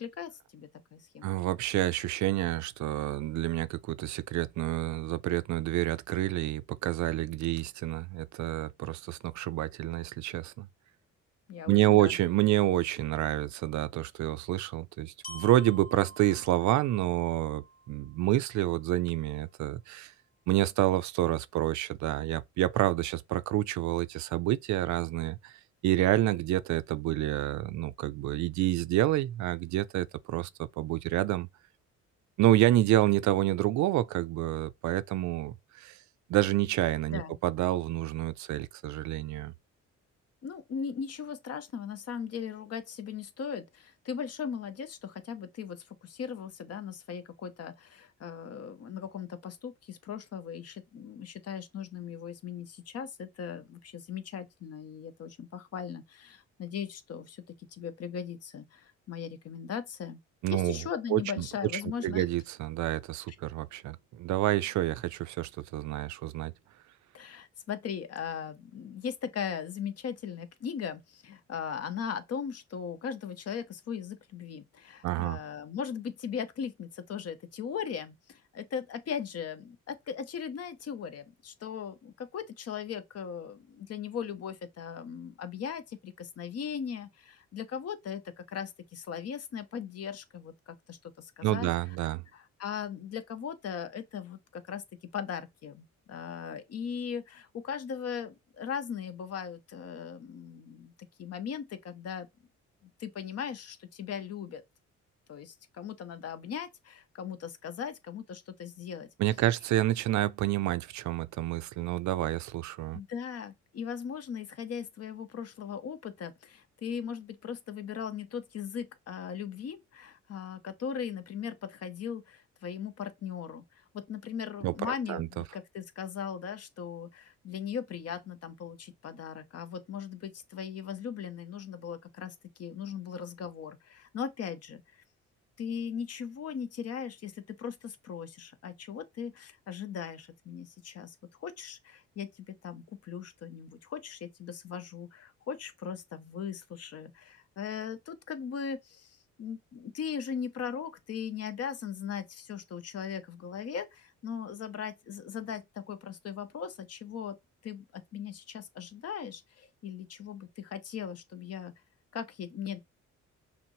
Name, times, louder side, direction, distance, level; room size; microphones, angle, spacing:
voice 1, 0.0-1.3 11.5-12.2 37.1-37.4 40.4-57.4 57.7-60.2 60.5-62.3 63.3-63.4 67.1-91.7 92.0-94.8 95.1-100.9 101.2-102.3 102.8-104.6 105.3-109.1 112.9-123.6 123.9-125.3 125.5-132.3 132.6-134.8 135.6-141.2 141.4-157.4 157.6-161.7 162.1-162.8, left 7 dB, 55° left, 0.8 m, -38 dB
voice 2, 1.2-10.7 11.7-20.1 20.5-25.5 25.8-31.5 32.4-36.0 36.3-39.5 60.4-60.8 61.1-61.5 61.7-66.5 75.0-75.4 91.4-92.2 109.2-113.0 124.6-124.7 125.1-125.4, right 15 dB, 70° right, 0.5 m, -28 dB
Glockenspiel, 15.2-19.2, right 1 dB, 25° left, 1.4 m, -49 dB
5.7 x 2.0 x 3.1 m
cardioid pair, 90°, 30 cm